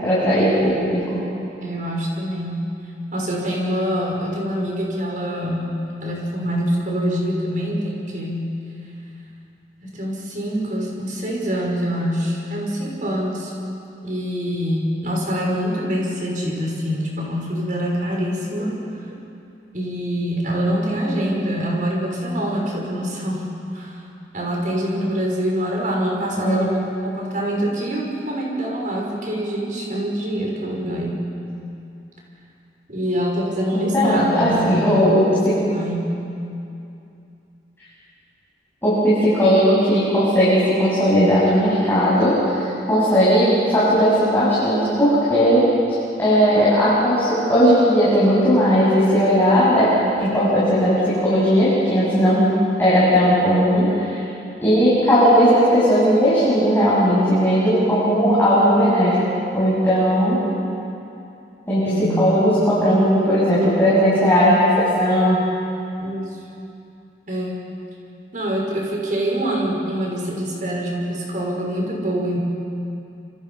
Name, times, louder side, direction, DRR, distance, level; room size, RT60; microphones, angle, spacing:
voice 1, 0.0-1.0 26.3-26.7 33.7-35.6 38.8-42.5 42.9-43.5 43.7-45.6 46.2-49.9 50.2-52.5 52.8-54.2 54.6-59.2 59.5-60.4 61.7-61.9 62.2-65.4, equal, 15° left, -11 dB, 7.6 m, -17 dB
voice 2, 1.6-2.6 3.1-5.7 6.0-8.5 9.8-13.5 14.0-18.8 19.7-23.4 23.7-24.0 24.3-31.2 32.9-35.1 35.7-36.2 61.8-62.3 66.0-66.3 67.3-67.6 68.3-72.4, equal, 45° right, -2 dB, 5.9 m, -25 dB
27.5 x 27.0 x 5.8 m, 2.6 s
head